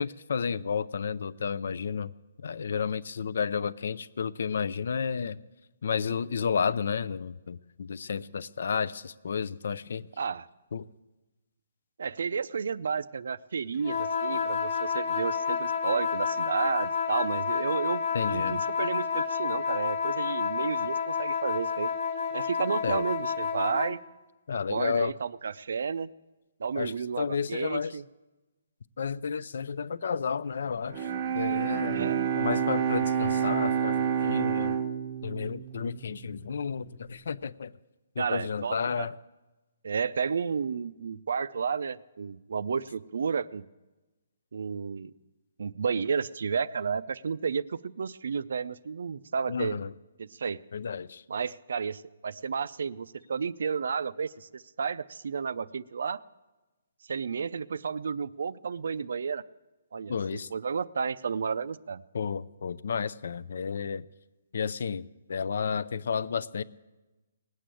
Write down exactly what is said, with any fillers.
Muito o que fazer em volta, né, do hotel, imagino. Ah, geralmente esse lugar de água quente, pelo que eu imagino, é mais iso- isolado, né, do, do centro da cidade, essas coisas. Então acho que Ah, o- é, teria as coisinhas básicas, né? Feirinhas, assim, para você você ver o centro histórico da cidade e tal, mas eu, eu não entendi. precisa perder muito tempo assim, não, cara. É coisa de meios dias você consegue fazer isso aí. É ficar no hotel mesmo, Certo. você vai, Ah, acorda aí, legal. toma um café, né? Dá um Acho que mergulho isso no água talvez seja mais, quente. mais interessante até para casal, né? Eu acho. Que aí É, é mais para descansar, ficar frio, dormir, dormir quentinho junto, depois cara, de é top, cara. jantar. É, pega um, um quarto lá, né? Com uma boa estrutura, com um, um banheiro, se tiver, cara. Na época acho que eu não peguei porque eu fui com meus filhos, né? Meus filhos não precisavam ter, Uhum, ter isso aí. verdade. Mas, cara, ia ser- vai ser massa, hein? Você fica o dia inteiro na água, pensa, você sai da piscina na água quente lá, se alimenta, depois sobe dormir um pouco e toma um banho de banheira. Olha, Pô, sua isso, esposa vai gostar, hein? Sua namorada vai gostar. pô, pô, demais, cara. É, e assim, ela tem falado bastante.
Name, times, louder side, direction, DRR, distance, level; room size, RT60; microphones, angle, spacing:
voice 1, 0.0-2.1 2.4-5.4 5.8-10.1 10.7-10.9 18.1-18.6 22.8-23.0 24.5-25.1 26.7-28.0 29.0-31.1 31.3-32.1 32.4-34.8 35.2-37.7 38.2-39.2 49.5-49.9 50.7-51.2 60.1-60.5 62.1-64.0 64.5-66.6, left 6 dB, 55° left, 18 dB, 0.5 m, -32 dB
voice 2, 12.0-18.0 18.3-21.9 22.3-24.0 24.7-26.1 26.6-28.0 31.9-32.3 38.2-39.1 39.8-43.7 44.5-45.1 45.6-49.8 50.2-50.6 51.3-56.2 57.1-59.4 59.9-60.1 60.5-62.0, right 6 dB, 60° right, 18 dB, 0.5 m, -32 dB
sound 1, 13.8-24.0, left 6 dB, 30° left, 1.1 m, -30 dB
Bowed string instrument, 30.9-36.9, right 8 dB, 25° right, 0.7 m, -29 dB
19.0 x 8.4 x 7.7 m, 1.1 s
hypercardioid pair, 175°, 0 cm